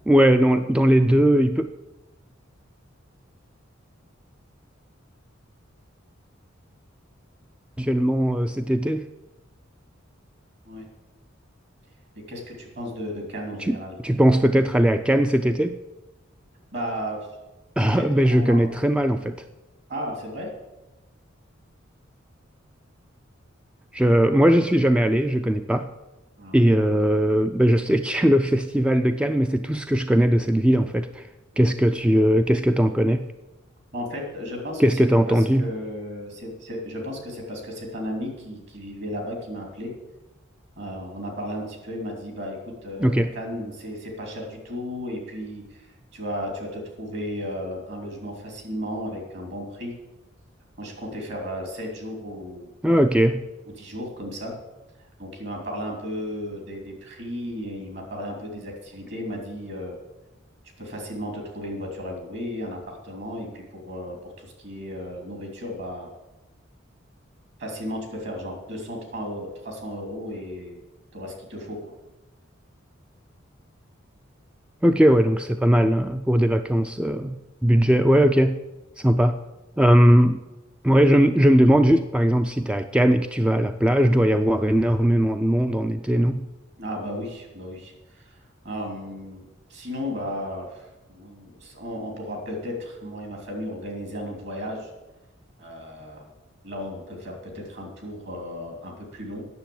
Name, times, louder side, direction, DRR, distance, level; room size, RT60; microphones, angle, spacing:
voice 1, 0.1-1.7 7.8-9.0 13.6-15.8 17.8-19.4 23.9-25.9 26.5-31.3 31.6-33.3 34.8-35.7 43.0-43.3 52.8-53.5 74.8-78.6 79.0-79.4 79.8-80.4 80.8-86.5, equal, 5° right, 8 dB, 0.3 m, -19 dB
voice 2, 12.3-13.9 16.7-17.3 17.9-18.7 19.9-20.5 26.4-26.6 27.1-27.2 31.6-31.7 33.9-35.0 35.3-39.9 40.8-45.9 46.1-49.9 50.8-52.7 53.8-54.5 55.2-60.0 60.8-66.1 67.6-70.8 71.1-71.9 86.8-88.4 88.6-94.9 95.6-96.3 96.6-99.5, equal, 60° right, 2 dB, 3.0 m, -34 dB
9.4 x 7.0 x 8.5 m, 1.0 s
head